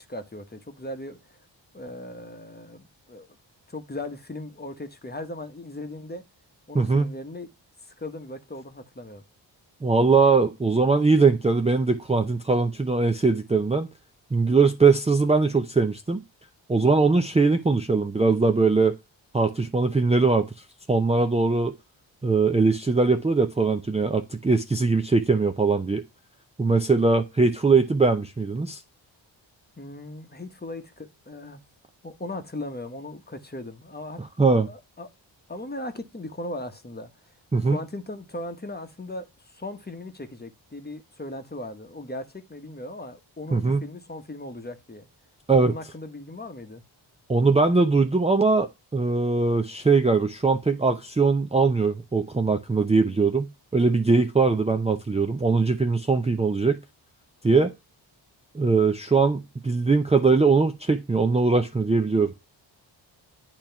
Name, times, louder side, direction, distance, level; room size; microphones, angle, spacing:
voice 1, 0.0-1.4 1.7-3.4 3.7-6.2 6.7-7.5 7.8-9.2 29.8-31.6 32.0-34.2 34.6-35.1 35.5-37.1 37.7-45.1 45.6-46.8, left 1 dB, 20° left, 1.1 m, -38 dB
voice 2, 6.7-7.1 9.8-13.9 14.3-16.2 16.7-19.0 19.3-20.5 20.9-21.7 22.2-26.0 26.6-28.8 34.2-34.7 37.5-37.8 43.5-43.8 45.5-45.7 47.3-56.8 57.4-57.7 58.5-62.3, right 4 dB, 15° right, 0.5 m, -21 dB
8.8 x 3.0 x 5.6 m
cardioid pair, 55°, 47 cm